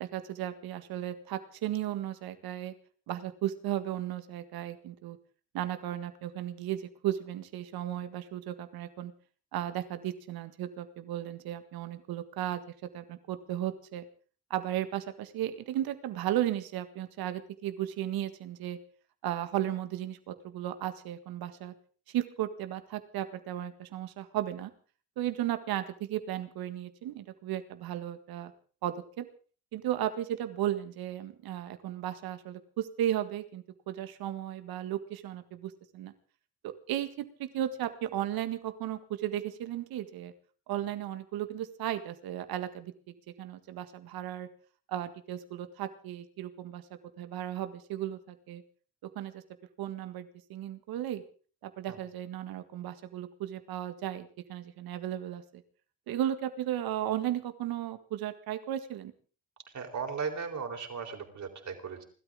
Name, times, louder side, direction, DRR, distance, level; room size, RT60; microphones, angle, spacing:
voice 1, 0.0-2.7 3.1-5.2 5.5-9.1 9.5-12.6 12.9-14.0 14.5-18.8 19.2-21.7 22.1-24.7 25.2-28.5 28.8-29.3 29.7-36.1 36.6-40.3 40.7-44.5 44.9-46.8 47.2-48.6 49.2-49.4 49.8-51.2 51.6-55.6 56.1-59.1, right 12 dB, 70° right, 10 dB, 1.8 m, -35 dB
voice 2, 59.7-62.0, right 5 dB, 50° right, 3 dB, 4.2 m, -37 dB
30.0 x 12.5 x 3.8 m, 0.41 s
hypercardioid pair, 50°, 38 cm